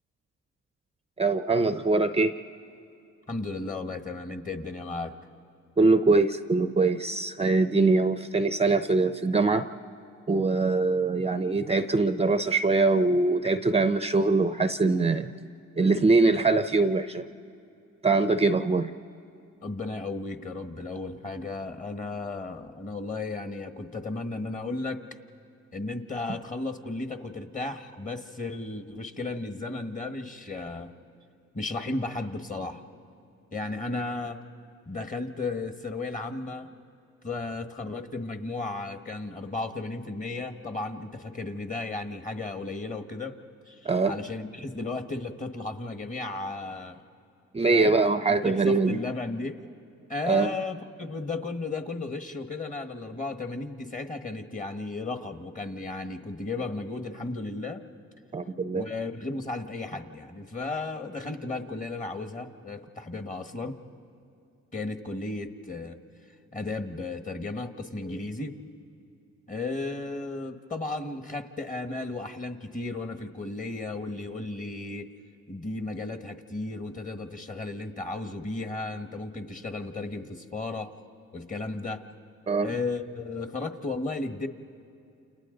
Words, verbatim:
يا محمد اخبارك ايه؟ الحمد لله، والله تمام. انت ايه الدنيا معاك؟ كله كويس كله كويس، اديني اهو في تاني سنة في في الجامعة. ويعني ايه، تعبت من الدراسة شوية وتعبت كمان من الشغل، وحاسس ان الاتنين الحالة فيهم وحشة. انت عندك ايه الأخبار؟ ربنا يقويك يا رب. الاول حاجه، انا انا والله يعني كنت اتمنى ان انا اقول لك ان انت هتخلص كليتك وترتاح، بس المشكله ان الزمن ده مش مش رحيم بحد بصراحه. يعني انا دخلت الثانويه العامه، ت- اتخرجت بمجموع كان اربعة وثمانين في المية. طبعا انت فاكر ان ده يعني حاجه قليله وكده، اه. علشان الناس دلوقتي اللي بتطلع في مجاميع آه، مية بقى فاهم، والحاجات بتكسب الغريبة في دي. اللبن دي. اه. آه فكك من ده كله، ده كله غش وكده. انا انا ال اربعة وثمانين دي ساعتها كانت يعني رقم، وكان يعني كنت جايبها بمجهود الحمد لله، الحمد لله. ومن غير مساعده اي حد يعني. فدخلت بقى الكليه اللي انا عاوزها، آه، كنت حاببها اصلا. كانت كليه آه، اداب، آه، ترجمه، قسم انجليزي. آه، طبعا خدت آمال وأحلام كتير وأنا في الكلية، واللي يقول لي دي مجالاتها كتير وأنت تقدر تشتغل اللي أنت عاوزه بيها، أنت ممكن تشتغل مترجم في سفارة والكلام ده. اه. آه، خرجت والله للدنيا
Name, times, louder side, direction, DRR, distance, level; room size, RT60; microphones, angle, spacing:
voice 1, 1.2-2.3 5.8-9.7 10.3-15.3 15.8-17.3 18.0-18.9 43.8-44.1 47.5-49.0 50.3-50.5 58.3-58.8 82.5-82.7, right 3 dB, 20° right, 10 dB, 0.6 m, -23 dB
voice 2, 3.3-5.1 19.6-25.0 25.7-30.9 31.5-32.8 33.5-34.4 34.9-36.7 37.2-43.4 43.7-47.0 47.7-48.0 48.3-49.6 50.1-57.8 58.7-63.8 64.7-66.0 66.5-68.6 69.5-75.1 75.5-80.9 81.3-82.0 82.6-84.5, left 3 dB, 25° left, 7 dB, 1.5 m, -34 dB
29.0 x 29.0 x 4.0 m, 2.6 s
cardioid pair, 90°, 30 cm